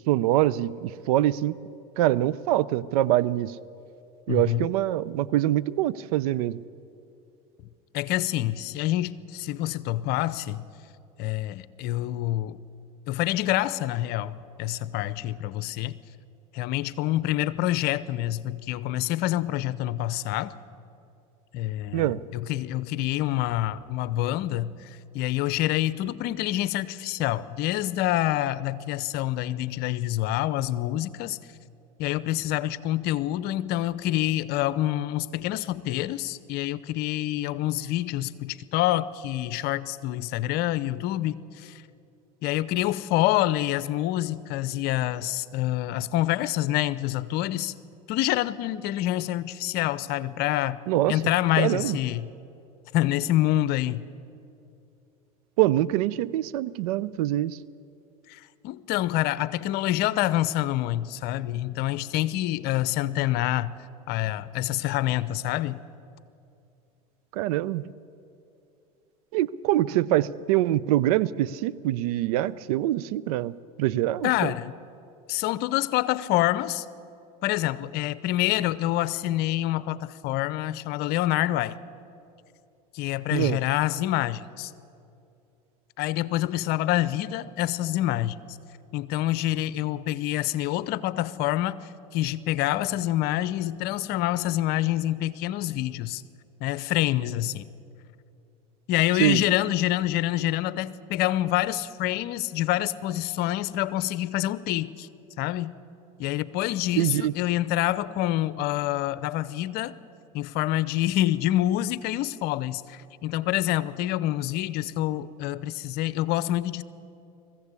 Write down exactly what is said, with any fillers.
sonoros e, e fole, assim, cara, não falta trabalho nisso. Eu uhum. acho que é uma, uma coisa muito boa de se fazer mesmo. É que assim, se a gente, se você topasse, é, eu, eu faria de graça, na real, essa parte aí pra você. Realmente como um primeiro projeto mesmo, porque eu comecei a fazer um projeto ano passado. É, eu, eu criei uma, uma banda e aí eu gerei tudo por inteligência artificial, desde a da criação da identidade visual, as músicas, e aí eu precisava de conteúdo, então eu criei uh, alguns pequenos roteiros, e aí eu criei alguns vídeos pro TikTok, shorts do Instagram, YouTube, e aí eu criei o Foley, as músicas e as, uh, as conversas, né, entre os atores, tudo gerado por inteligência artificial, sabe? Pra Nossa, entrar mais nesse, nesse mundo aí. Pô, nunca nem tinha pensado que dava pra fazer isso. Então, cara, a tecnologia ela tá avançando muito, sabe? Então a gente tem que uh, se antenar a, a essas ferramentas, sabe? Caramba. E como que você faz? Tem um programa específico de I A que você usa, assim, pra, pra gerar? Cara, são todas plataformas. Por exemplo, é, primeiro eu assinei uma plataforma chamada Leonardo A I, que é para gerar as imagens. Aí depois eu precisava dar vida a essas imagens. Então eu, gerei, eu peguei e assinei outra plataforma que pegava essas imagens e transformava essas imagens em pequenos vídeos, né, frames assim. E aí eu Sim. ia gerando, gerando, gerando, gerando, até pegar um, vários frames de várias posições para eu conseguir fazer um take, sabe? E aí depois disso Entendi. eu entrava com, uh, dava vida em forma de, de música e os foleys. Então, por exemplo, teve alguns vídeos que eu uh, precisei, eu gosto muito de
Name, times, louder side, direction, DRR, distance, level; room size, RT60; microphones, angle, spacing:
voice 1, 0.1-1.6 2.0-3.6 4.3-6.6 21.9-22.2 50.9-51.2 51.6-52.0 55.6-57.6 67.3-67.9 69.3-74.5 83.3-83.6 99.2-99.4 107.0-107.3, right 14 dB, 75° right, 18 dB, 0.6 m, -24 dB
voice 2, 4.3-4.7 7.9-10.7 11.2-12.6 13.1-16.0 16.5-20.5 21.5-24.9 25.1-31.4 32.0-41.8 42.4-47.7 48.1-50.8 51.1-52.3 52.9-54.1 58.3-63.7 64.1-65.8 74.2-74.7 75.3-76.8 77.4-81.8 82.9-84.7 86.0-88.6 88.9-91.8 92.1-96.2 96.6-97.7 98.9-105.1 105.4-105.8 106.2-110.0 110.3-116.8, left 14 dB, 55° left, 17 dB, 0.8 m, -27 dB
20.5 x 15.5 x 8.4 m, 2.6 s
supercardioid pair, 100°, 19 cm